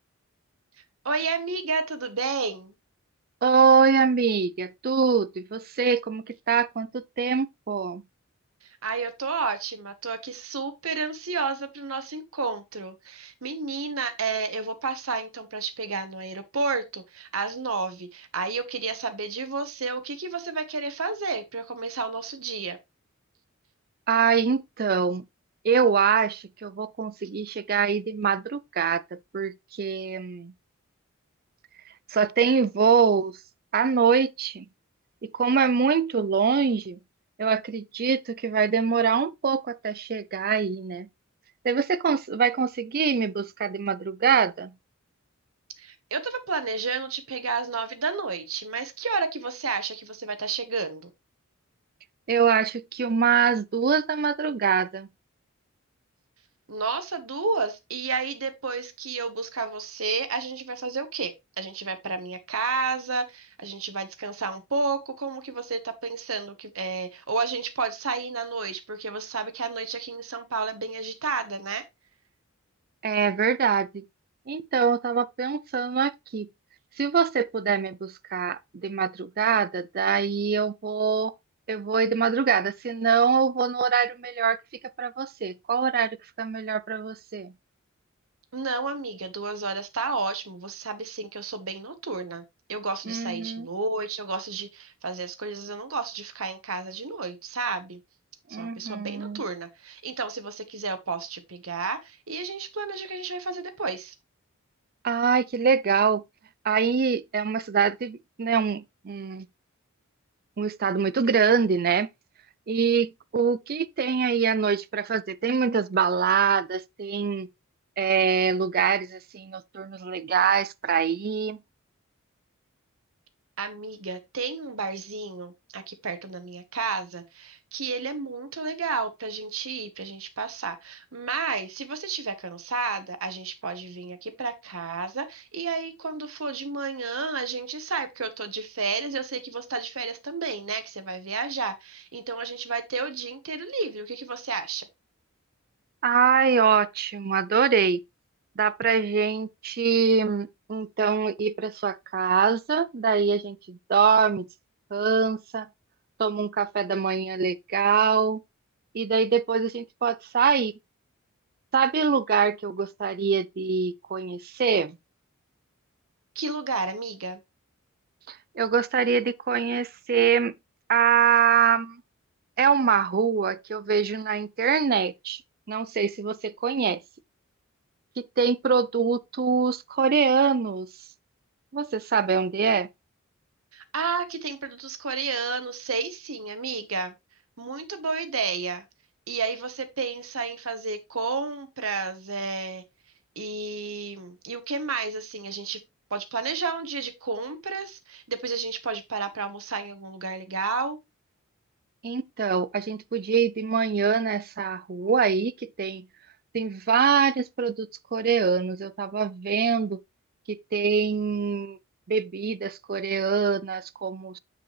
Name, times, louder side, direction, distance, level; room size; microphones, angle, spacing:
voice 1, 1.0-2.7 8.8-22.8 45.8-51.1 56.7-71.8 88.5-92.4 92.7-98.0 98.5-104.1 123.6-144.9 166.3-167.4 183.7-187.1 187.6-188.8 189.3-192.8 193.4-195.8 196.1-201.0, right 4 dB, 85° right, 1.3 m, -31 dB
voice 2, 3.4-8.0 24.1-25.2 25.6-30.5 32.1-33.4 33.7-34.7 35.2-37.0 37.4-41.1 41.6-44.7 52.3-55.1 73.0-74.0 74.5-76.5 77.0-81.3 81.7-84.6 85.0-87.5 93.1-93.7 98.5-99.4 105.0-106.2 106.6-109.5 110.6-112.1 112.7-117.5 118.0-121.6 146.0-148.0 148.6-154.5 154.9-155.7 156.2-158.4 158.9-160.7 161.7-165.0 168.3-170.5 170.9-172.0 172.6-175.4 175.7-177.0 178.2-180.9 181.7-182.9 202.0-206.0 206.5-210.0 210.5-211.8 212.1-214.4, right 6 dB, 45° right, 0.5 m, -24 dB
9.1 x 4.8 x 3.2 m
head